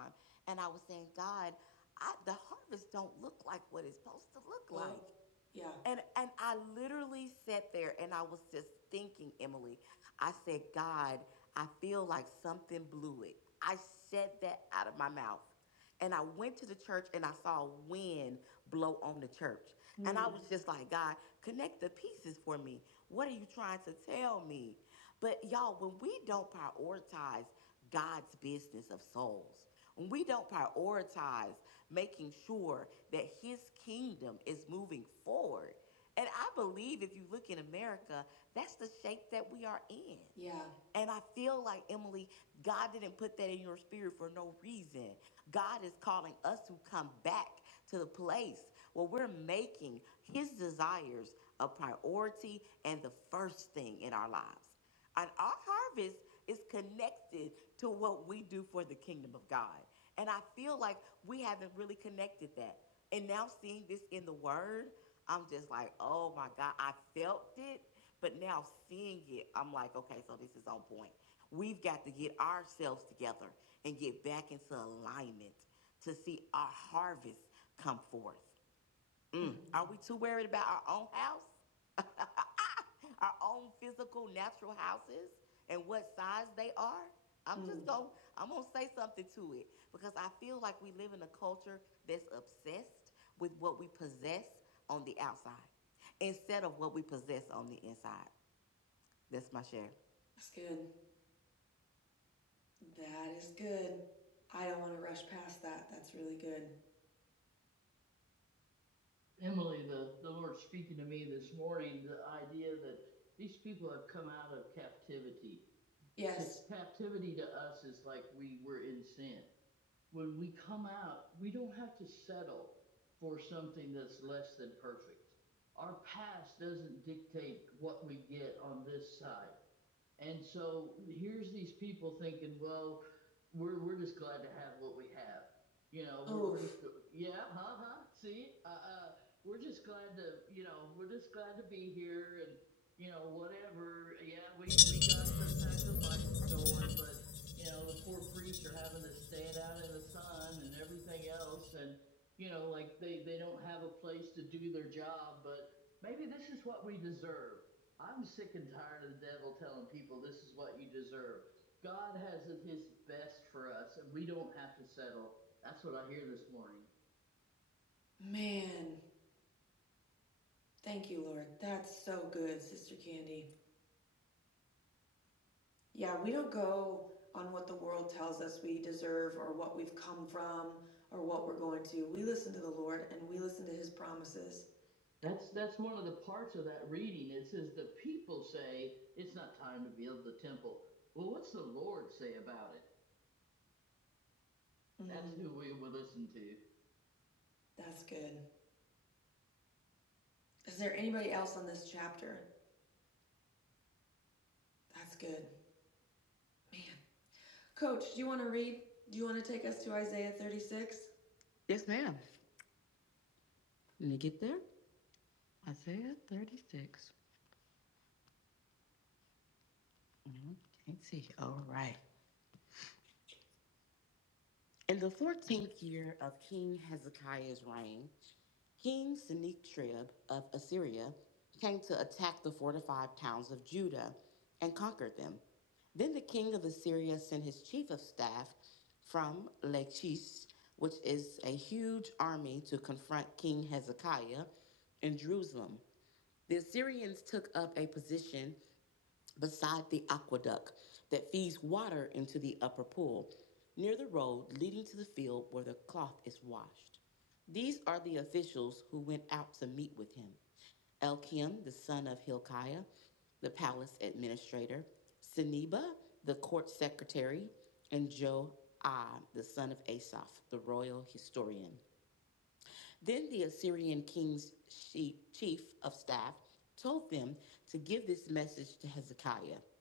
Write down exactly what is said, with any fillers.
And I was saying, God, I, the harvest don't look like what it's supposed to look like. Well, yeah. And and I literally sat there and I was just thinking, Emily, I said, God, I feel like something blew it. I said that out of my mouth. And I went to the church and I saw wind blow on the church. Mm. And I was just like, God, connect the pieces for me. What are you trying to tell me? But y'all, when we don't prioritize God's business of souls, when we don't prioritize making sure that his kingdom is moving forward, and I believe if you look in America, that's the shape that we are in. Yeah. And I feel like, Emily, God didn't put that in your spirit for no reason. God is calling us to come back to the place where we're making his desires a priority and the first thing in our lives. And our harvest is connected to what we do for the kingdom of God. And I feel like we haven't really connected that. And now seeing this in the word, I'm just like, oh my God, I felt it. But now seeing it, I'm like, okay, so this is on point. We've got to get ourselves together and get back into alignment to see our harvest come forth. Mm. Are we too worried about our own house? Our own physical, natural houses and what size they are? I'm just going to, I'm going to say something to it because I feel like we live in a culture that's obsessed with what we possess on the outside instead of what we possess on the inside. That's my share. That's good. That is good. I don't want to rush past that. That's really good. Emily, the, the Lord's speaking to me this morning, the idea that these people have come out of captivity. Yes. Captivity to us is like we were in sin. When we come out, we don't have to settle for something that's less than perfect. Our past doesn't dictate what we get on this side. And so here's these people thinking, well, we're we're just glad to have what we have. You know, we're, we're just, yeah, huh, huh, see, uh, uh, we're just glad to, you know, we're just glad to be here and, you know, whatever, yeah, we, we got some sacrifice going, but, you know, the poor priests are having to stand out in the sun and everything else, and, you know, like they, they don't have a place to do their job, but maybe this is what we deserve. I'm sick and tired of the devil telling people this is what you deserve. God has his best for us, and we don't have to settle. That's what I hear this morning. Man. Thank you, Lord. That's so good, Sister Candy. Yeah, we don't go on what the world tells us we deserve or what we've come from or what we're going to. We listen to the Lord and we listen to his promises. That's that's one of the parts of that reading. It says the people say it's not time to build the temple. Well, what's the Lord say about it? Mm-hmm. That's who we will listen to. That's good. Is there anybody else on this chapter? That's good. Man. Coach, do you want to read? Do you want to take us to Isaiah thirty-six? Yes, ma'am. Let me get there. Isaiah thirty-six. Mm-hmm. Can't see. All right. In the fourteenth year of King Hezekiah's reign, King Sennacherib of Assyria came to attack the fortified towns of Judah and conquered them. Then the king of Assyria sent his chief of staff from Lachish, which is a huge army, to confront King Hezekiah in Jerusalem. The Assyrians took up a position beside the aqueduct that feeds water into the upper pool, near the road leading to the field where the cloth is washed. These are the officials who went out to meet with him: Elkim, the son of Hilkiah, the palace administrator; Seneba, the court secretary; and Joah, the son of Asaph, the royal historian. Then the Assyrian king's chief of staff told them to give this message to Hezekiah:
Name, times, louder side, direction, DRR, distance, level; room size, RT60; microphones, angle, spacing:
voice 1, 0.0-1.7 2.0-5.0 5.8-8.6 8.9-11.2 11.6-13.3 13.6-15.4 16.0-29.5 29.8-32.9 33.1-35.7 36.2-40.3 40.9-45.1 45.5-51.3 51.6-54.5 55.1-57.5 57.8-59.8 60.2-62.7 63.1-64.9 65.3-67.8 68.2-71.1 71.5-73.5 73.8-75.5 76.0-78.4 79.3-81.4 82.0-85.3 85.7-87.1 87.5-88.1 88.4-89.6 90.0-91.8 92.0-92.8 93.2-94.4 94.9-95.7 96.0-98.3 99.3-99.9 211.7-212.4 214.0-214.6 215.6-217.1 220.3-220.6 220.9-222.0 222.7-223.0 224.9-228.3 228.8-231.1 231.5-234.1 234.6-235.4 235.9-238.8 239.1-240.5 240.8-244.5 245.0-245.8 246.5-248.6 249.4-253.3 253.8-256.9 257.5-260.7 261.0-263.1 263.4-264.9 265.3-267.5 267.9-268.5 268.8-271.8 272.6-276.3 276.8-279.6, left 7 dB, 60° left, 16 dB, 0.3 m, -42 dB
voice 2, 20.0-20.3 40.4-40.7 79.4-79.8 87.5-87.8 100.4-100.9 102.8-104.0 104.5-106.7 116.2-116.6 136.3-136.7 168.2-169.0 170.8-173.4 175.9-177.0 177.3-184.6 195.0-195.4 197.8-198.4 200.6-202.4 204.9-205.5 206.7-207.0 207.3-208.8 209.1-211.1, left 1 dB, 25° left, 1 dB, 1.9 m, -43 dB
voice 3, 109.4-113.0 113.4-115.6 116.3-119.5 120.1-122.7 123.2-125.1 125.7-129.5 130.2-135.4 135.9-142.6 143.0-152.0 152.4-155.7 156.0-157.6 158.0-161.4 161.8-165.3 165.6-166.9 185.2-188.9 189.2-190.8 191.1-192.8 195.1-196.6, right 2 dB, 40° right, 2 dB, 0.8 m, -48 dB
sound 1, 144.7-151.7, left 8 dB, 90° left, 0.7 m, -37 dB
20.0 x 8.2 x 2.4 m, 0.93 s
head